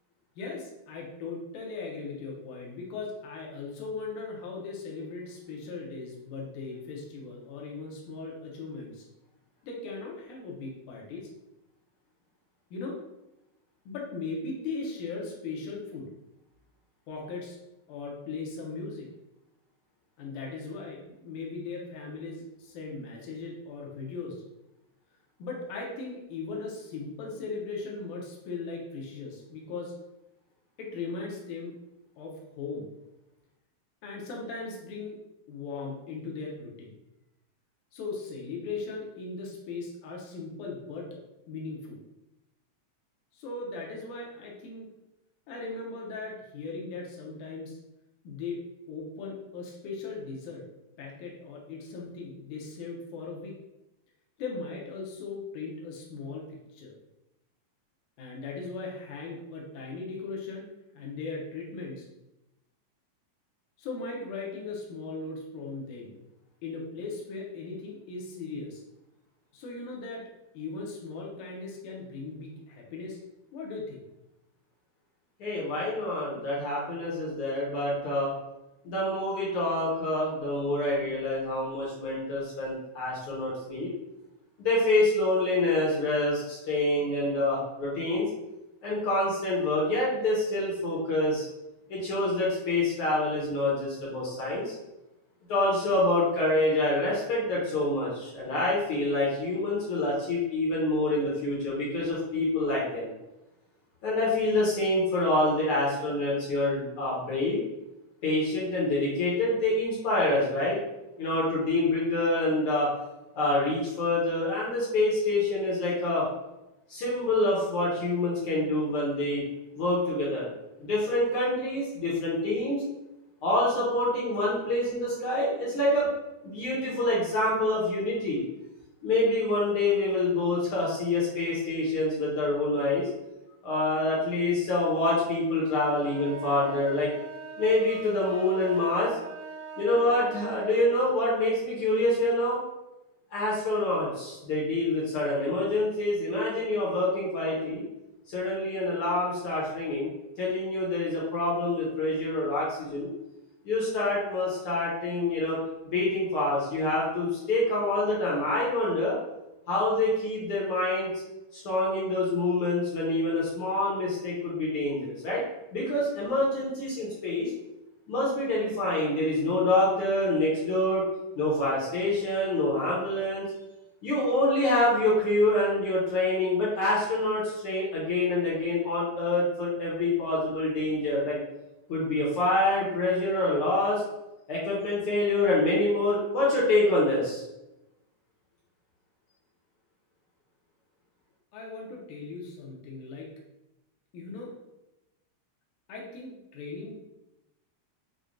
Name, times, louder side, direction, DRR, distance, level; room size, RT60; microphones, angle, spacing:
voice 1, 0.4-9.1 9.6-11.3 12.7-13.0 13.9-16.1 17.1-17.6 17.9-19.1 20.2-24.4 25.4-29.9 30.8-31.8 32.2-32.9 34.0-35.2 35.5-36.9 37.9-41.2 41.5-42.0 43.3-44.9 45.5-47.8 48.2-48.6 48.9-50.7 51.0-53.6 54.4-57.0 58.2-62.1 63.8-66.2 66.6-68.8 69.5-70.3 70.5-73.2 73.5-74.0 191.5-193.3 194.1-194.5 195.9-197.0, left 4 dB, 85° left, -2 dB, 2.2 m, -38 dB
voice 2, 75.4-78.3 78.8-83.9 84.6-88.3 88.8-91.5 91.9-94.7 95.5-103.1 104.0-107.6 108.2-110.8 111.2-112.9 113.3-116.3 116.9-119.4 119.7-120.5 120.8-122.8 123.4-126.1 126.4-128.4 129.0-133.1 133.6-137.1 137.6-139.2 139.8-142.6 143.3-147.8 148.3-150.1 150.4-153.1 153.6-155.6 155.8-159.2 159.7-161.1 161.5-165.4 165.7-167.5 168.1-171.1 171.4-173.5 174.0-181.4 181.9-184.0 184.5-187.4, left 2 dB, 70° left, -5 dB, 1.3 m, -26 dB
sound 1, 136.0-141.0, right 3 dB, 80° right, 1.9 m, -41 dB
6.4 x 2.2 x 2.5 m, 0.95 s
omnidirectional pair, 3.4 m